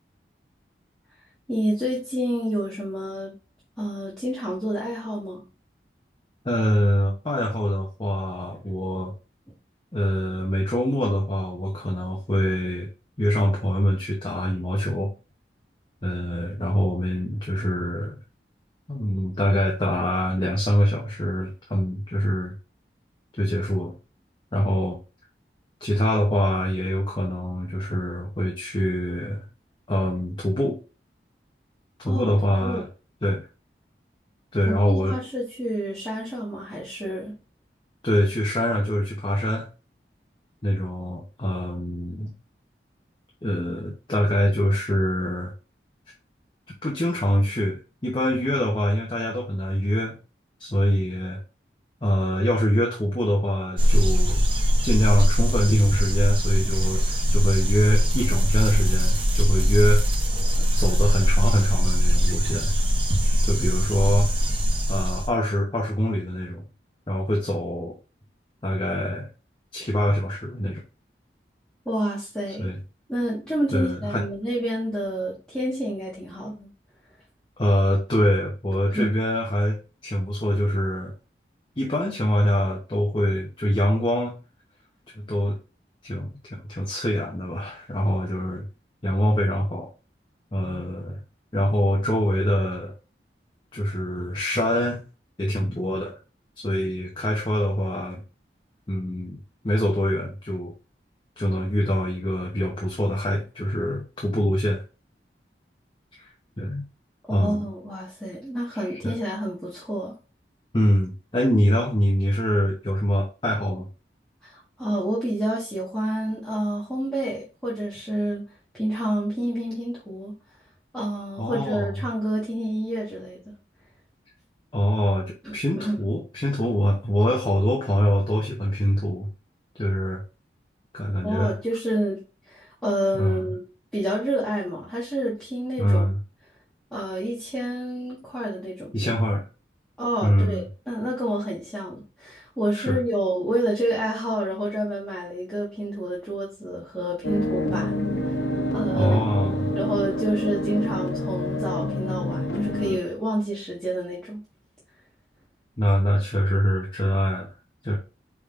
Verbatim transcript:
你最近有什么呃经常做的爱好吗？呃，爱好的话，我呃每周末的话，我可能会约上朋友们去打羽毛球，呃，然后我们就是嗯大概打两三个小时，他们就是就结束了。然后其他的话也有可能就是会去嗯徒步，徒步哦，的话，徒步，对对，徒然后我步的话是去山上吗？还是？对去山上就是去爬山。那种，嗯，呃，大概就是不经常去，一般约的话，因为大家都很难约，所以，呃，要是约徒步的话，就尽量充分利用时间，所以就就会约一整天的时间，就会约走的很长很长的那种路线，就比如说，呃，二十二十公里的那种，然后会走大概七八个小时的那种。哇塞，所以那这么听起对，来，你还们那边的天气应该挺好的。呃，对，我这边还挺不错，就是一般情况下都会就阳光就都挺挺挺刺眼的吧，然后就是阳光非常好，呃，然后周围的就是山也挺多的，所以开车的话，嗯，没走多远就就能遇到一个比较不错的海，就是徒步路线，对，嗯。哦，哇塞，那很听起对。来很不错。嗯，哎，你呢？你你是有什么爱好吗？呃，我比较喜欢呃烘焙，或者是平常拼一拼拼图，呃，或者哦唱歌、听听音乐之类的。哦，这拼图拼图我，我有好多朋友都喜欢拼图，就是感感哦，觉，就是，嗯嗯，比较热爱嘛，它是拼那种，嗯，呃，一千块的那种一拼。千块儿哦，对，嗯，那那跟我很像。我是是，有为了这个爱好，然后专门买了一个拼图的桌子和拼图板，呃，哦然后就是经常从早拼到晚，就是可以忘记时间的那种。那那确实是真爱，就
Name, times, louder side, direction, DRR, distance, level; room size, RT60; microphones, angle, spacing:
voice 1, 1.5-3.3 3.8-5.4 32.0-32.3 32.6-32.8 34.6-37.3 71.8-72.7 73.1-76.7 78.9-79.1 107.3-110.1 114.4-118.4 118.7-120.3 120.9-123.5 125.4-126.0 131.2-132.2 132.5-133.6 133.9-136.1 136.9-139.1 140.0-148.4 148.7-149.2 149.7-154.4, right 1 dB, 5° left, -8 dB, 1.4 m, -28 dB
voice 2, 6.4-9.1 9.9-12.9 13.2-15.1 16.0-18.2 18.9-22.5 23.4-23.9 24.5-25.0 25.8-29.4 29.9-30.8 32.0-32.9 33.2-33.5 34.5-35.1 38.0-39.7 40.6-42.3 43.4-45.5 46.8-50.1 50.6-51.4 52.0-54.5 54.8-60.0 60.7-62.7 63.4-64.3 64.9-66.6 67.1-67.9 68.6-69.3 69.7-70.8 72.6-72.8 73.7-74.2 77.6-81.1 81.8-84.4 85.1-85.6 86.0-88.7 89.0-89.9 90.5-91.2 91.5-92.9 93.7-95.0 95.4-96.1 96.6-98.2 98.9-99.4 99.6-100.7 101.4-104.8 106.1-106.3 106.6-106.8 107.3-107.6 108.7-109.1 110.7-113.9 121.4-121.9 124.7-125.2 125.5-129.3 129.7-130.2 130.9-131.6 133.1-133.5 135.8-136.2 138.9-139.4 140.2-140.7 142.7-143.0 148.9-149.7 155.8-157.5 157.8-158.0, equal, 25° left, -2 dB, 0.9 m, -24 dB
sound 1, 53.8-65.3, equal, 30° right, 0.7 m, -21 dB
sound 2, 147.2-153.0, left 1 dB, 90° left, 1.0 m, -27 dB
5.1 x 3.6 x 2.5 m, 0.32 s
head